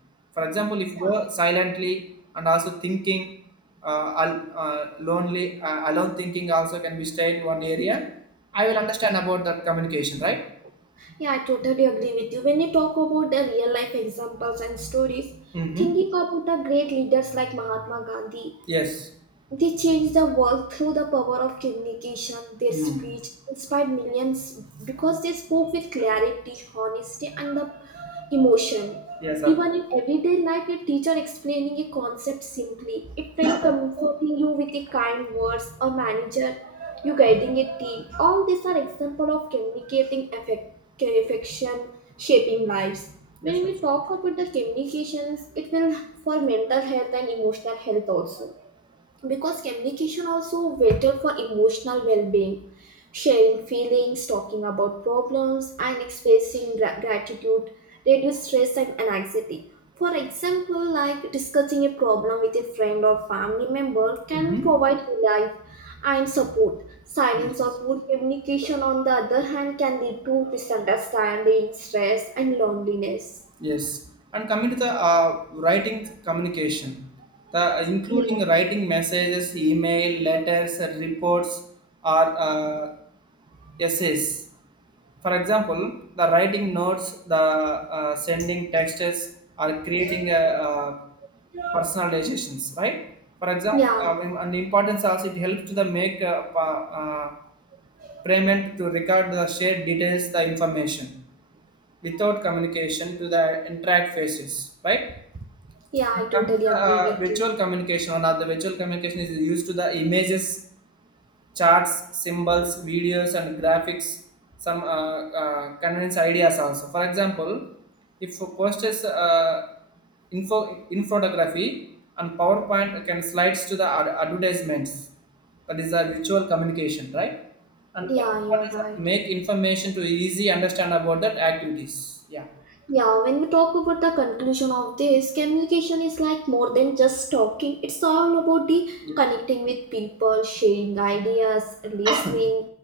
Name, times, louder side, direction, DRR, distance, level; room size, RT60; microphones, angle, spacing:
voice 1, 0.4-2.0 2.3-3.3 3.8-8.0 8.5-10.4 15.5-15.9 18.7-19.1 22.7-23.0 29.2-29.5 33.4-33.7 34.0-34.1 43.4-43.7 64.3-64.7 67.4-67.5 73.6-74.0 74.3-77.0 77.5-81.6 82.0-82.9 83.8-84.4 85.2-89.3 89.6-91.0 91.7-93.0 93.4-97.3 98.2-101.1 102.0-105.1 106.2-110.6 111.6-114.2 114.7-117.6 118.2-119.6 120.3-121.8 122.2-124.9 125.7-127.4 127.9-128.1 128.5-128.7 129.0-132.5 139.1-139.2 142.0-142.4, right 2 dB, 20° right, 6 dB, 0.8 m, -24 dB
voice 2, 11.0-15.3 15.8-18.5 19.5-23.2 23.5-40.6 41.0-41.9 42.2-43.0 43.4-48.5 49.2-52.6 53.1-57.7 58.1-59.6 60.0-66.8 67.1-73.3 78.1-78.4 90.1-90.8 91.5-91.8 93.7-94.1 98.2-98.3 105.9-107.4 128.1-128.9 132.9-142.6, right 4 dB, 35° right, 5 dB, 0.4 m, -23 dB
9.0 x 5.2 x 5.5 m, 0.65 s
head